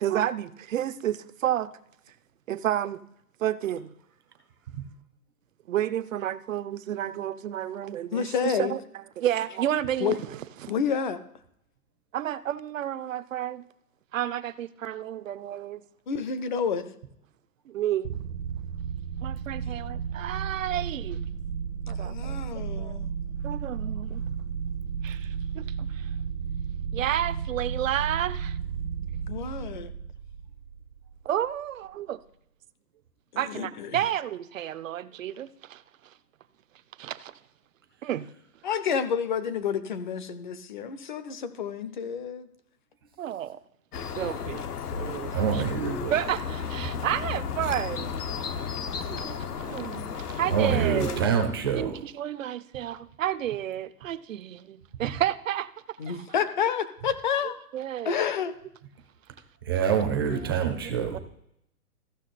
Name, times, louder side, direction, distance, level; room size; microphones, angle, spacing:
voice 1, 0.0-1.7 2.5-3.0 3.4-3.9 5.7-8.8 9.2-10.2 10.6-10.7 12.1-13.6 14.1-15.8 17.7-18.1 19.2-21.2 21.9-23.0 23.4-24.2 25.0-26.1 26.9-28.6 31.2-32.2 33.4-35.8 37.0-37.3 38.0-38.3 43.2-43.6 44.1-44.7 44.9-45.6 46.1-48.2 49.0-51.4 51.8-56.2 57.7-58.2 61.1-61.2, right 11 dB, 60° right, 0.7 m, -31 dB
voice 2, 8.1-8.8 10.0-10.2 10.7-11.2 16.1-16.9 22.0-23.1 29.3-29.9 33.3-34.1 38.6-42.5 56.0-57.6 58.0-58.6, left 7 dB, 35° left, 0.6 m, -29 dB
sound 1, 18.0-31.4, right 7 dB, 75° right, 1.0 m, -33 dB
sound 2, 43.9-51.3, left 6 dB, 80° left, 1.1 m, -34 dB
voice 3, 45.3-46.1 50.5-52.0 59.6-61.2, right 7 dB, 15° right, 0.5 m, -26 dB
15.0 x 6.1 x 4.1 m
hypercardioid pair, 155°, 46 cm